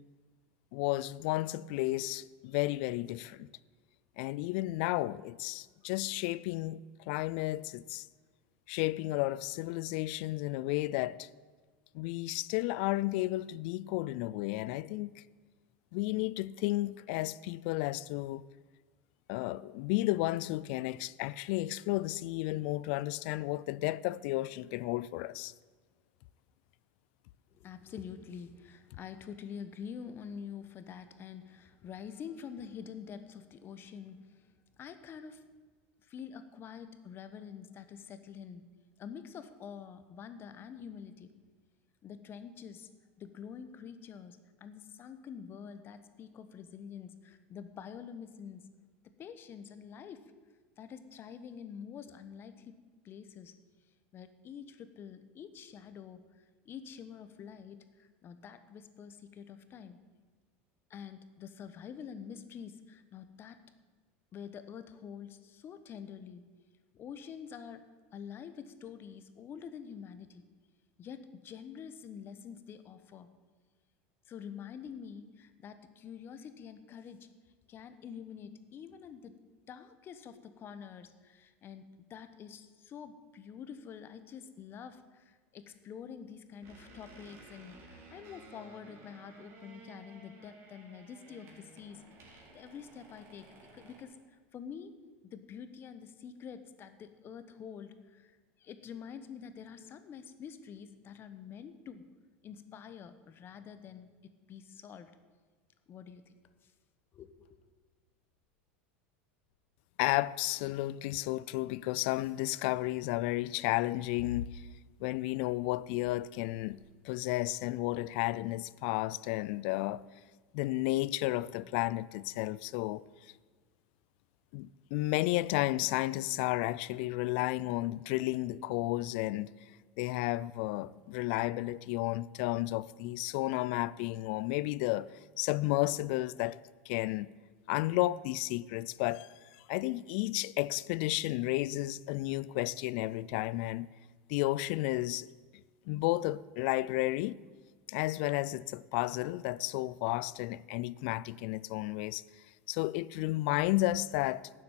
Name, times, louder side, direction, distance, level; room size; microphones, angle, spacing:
voice 1, 0.7-3.5 4.2-6.8 7.1-8.1 8.7-11.3 11.9-15.2 15.9-18.4 19.3-25.5 110.0-114.6 115.0-120.0 120.5-123.0 124.5-129.5 130.0-135.1 135.4-136.6 136.9-137.3 137.7-139.3 139.7-143.9 144.3-145.3 145.9-147.4 147.9-152.2 152.7-154.5, left 18 dB, 70° left, 0.4 m, -32 dB
voice 2, 27.5-35.5 36.0-38.7 39.0-41.3 42.0-42.9 43.2-48.7 49.2-50.2 50.8-52.8 53.0-53.5 54.1-60.0 60.9-63.6 64.3-66.4 66.9-70.4 71.0-73.3 74.3-79.4 79.7-93.5 93.7-94.9 95.2-102.0 102.4-104.1 104.5-105.1 105.9-106.7 107.1-107.6, left 7 dB, 40° left, 1.1 m, -47 dB
sound 1, 86.6-94.0, right 3 dB, 45° right, 3.8 m, -55 dB
Kitchen Stove, 105.9-106.0 106.4-106.7 107.0-108.7 109.5-109.9 110.2-110.4 111.2-112.2 113.6-117.2 117.5-118.5, left 6 dB, 85° left, 0.8 m, -50 dB
12.0 x 7.7 x 9.0 m
supercardioid pair, 115°, 6 cm